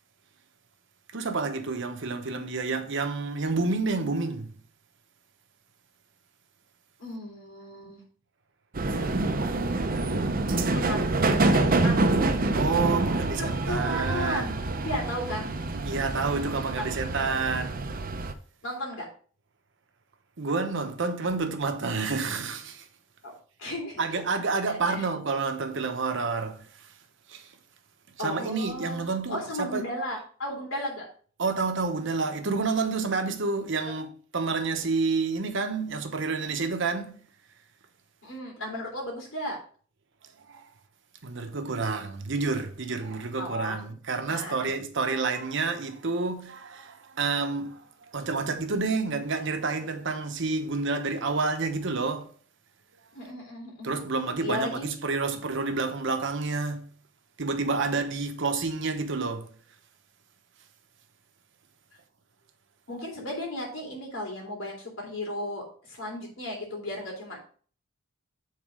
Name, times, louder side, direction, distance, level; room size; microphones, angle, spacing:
voice 1, 1.1-4.5 12.5-14.6 15.8-17.9 20.4-22.9 24.0-26.9 27.3-27.5 28.2-29.8 31.4-37.2 40.5-40.7 41.2-52.3 53.8-56.9 57.4-59.5, right 4 dB, 65° right, 1.0 m, -29 dB
voice 2, 7.0-8.0 8.8-9.5 9.8-10.0 10.7-12.1 13.4-15.5 16.8-16.9 18.6-19.0 23.2-23.3 23.6-24.0 24.7-25.1 28.2-31.1 38.2-39.6 43.4-43.8 44.3-44.7 53.1-53.9 54.4-54.9 62.9-67.4, left 1 dB, 80° left, 3.2 m, -35 dB
sound 1, 8.7-18.3, right 2 dB, 45° right, 0.7 m, -27 dB
7.6 x 4.2 x 4.8 m
head